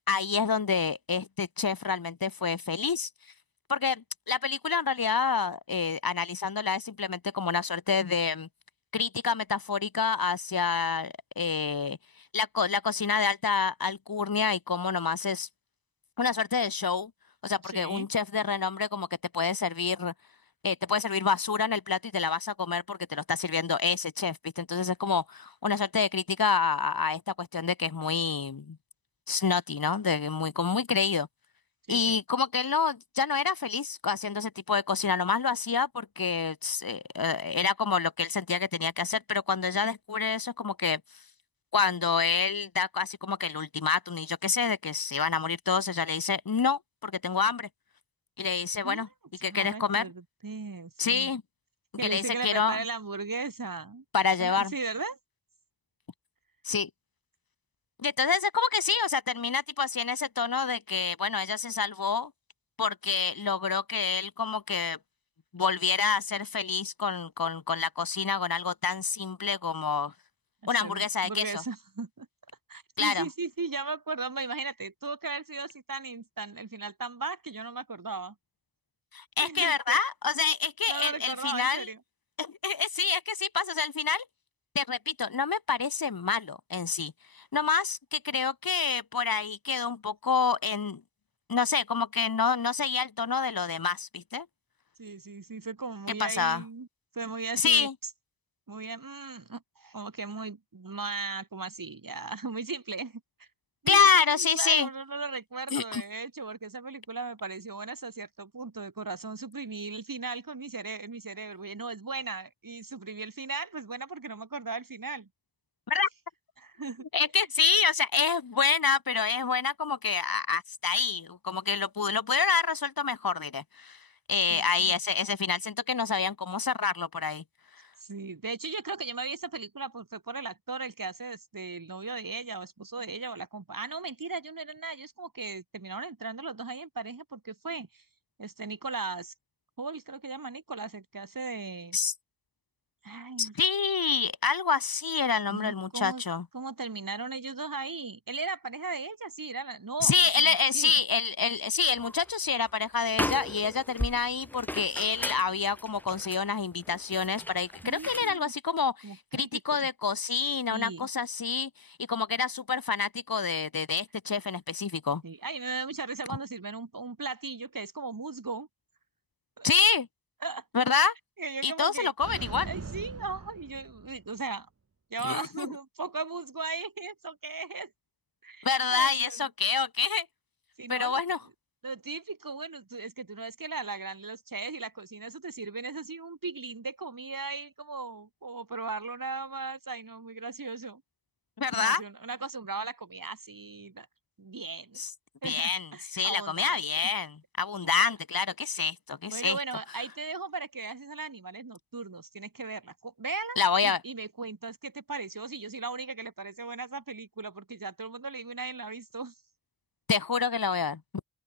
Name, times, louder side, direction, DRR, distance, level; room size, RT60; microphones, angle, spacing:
voice 1, 0.1-3.1 3.7-8.5 8.9-12.0 12.3-15.5 16.2-17.1 17.4-19.1 19.3-20.1 20.6-28.8 29.3-31.3 31.9-41.0 41.7-47.7 48.4-49.1 49.4-50.1 51.0-51.4 52.0-52.8 54.1-54.7 56.6-56.9 58.0-62.3 62.8-65.0 65.5-70.1 70.7-71.6 73.0-73.3 79.1-81.9 82.4-84.2 84.7-87.1 87.5-91.0 91.5-94.5 96.2-96.6 97.6-97.9 103.9-104.9 105.7-106.0 115.9-116.1 117.1-124.0 124.3-127.4 141.9-142.1 143.4-146.4 150.0-161.7 162.1-165.2 169.6-170.1 170.7-171.1 171.6-172.7 175.2-175.7 178.6-180.3 180.9-181.4 191.6-192.0 195.0-195.1 195.4-199.6 203.6-204.0 210.1-211.0, left 6 dB, 70° left, 1.5 m, -27 dB
voice 2, 17.6-18.1 30.7-30.8 31.9-32.2 48.8-49.0 49.4-51.3 52.0-54.0 54.4-55.2 70.8-72.3 72.7-78.3 79.4-80.0 80.9-82.0 95.0-96.9 97.1-97.9 98.7-103.2 103.8-115.3 116.6-117.1 124.5-125.0 128.0-138.0 138.4-139.3 139.8-142.0 143.0-143.5 145.5-146.2 146.5-150.9 157.8-158.5 159.0-159.5 159.8-159.9 160.7-161.1 165.2-168.7 169.6-169.7 170.4-170.6 171.4-172.1 172.6-174.7 175.1-177.9 178.4-179.4 180.8-181.2 181.8-191.0 191.7-194.1 194.4-195.0 195.4-197.1 199.3-209.3, right 4 dB, 60° right, 5.0 m, -37 dB
sound 1, 151.8-152.3 152.6-152.7 153.1-158.4, left 1 dB, 5° left, 0.4 m, -36 dB
sound 2, 172.2-174.4, right 4 dB, 40° right, 1.1 m, -41 dB
open air
cardioid pair, 50°, 37 cm